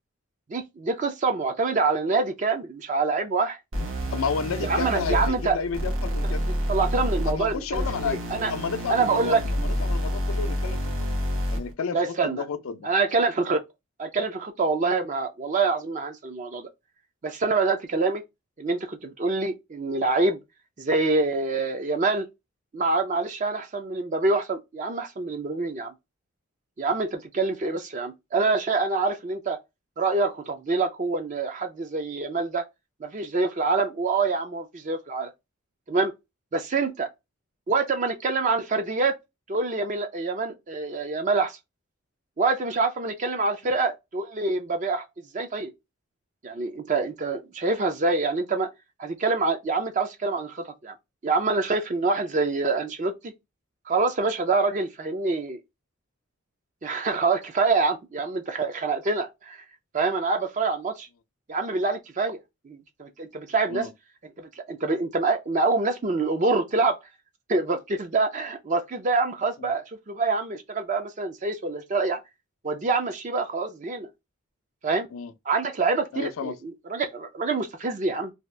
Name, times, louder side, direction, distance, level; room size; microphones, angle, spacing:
voice 1, 0.5-3.6 4.6-5.6 6.7-8.5 8.9-9.4 11.9-12.4 12.8-13.6 14.0-16.7 17.2-18.2 18.6-20.4 20.8-22.3 22.7-25.9 26.8-29.6 30.0-32.6 33.0-35.3 35.9-36.1 36.5-37.1 37.7-39.2 39.5-41.6 42.4-45.1 45.3-45.7 46.4-48.7 49.0-50.9 51.2-53.3 53.9-55.6 56.8-59.6 59.9-61.1 61.5-62.4 62.6-63.9 64.4-67.0 67.5-72.2 72.6-74.1 74.8-75.1 75.5-78.3, right 3 dB, 35° right, 0.4 m, -26 dB
sound 1, 3.7-11.7, equal, 75° right, 1.1 m, -28 dB
voice 2, 4.1-6.5 7.2-8.2 8.5-11.1 11.5-12.9 43.6-43.7 63.7-63.9 69.6-69.7 75.1-75.3 76.1-76.6, left 5 dB, 80° left, 0.4 m, -31 dB
2.8 x 2.3 x 3.2 m
head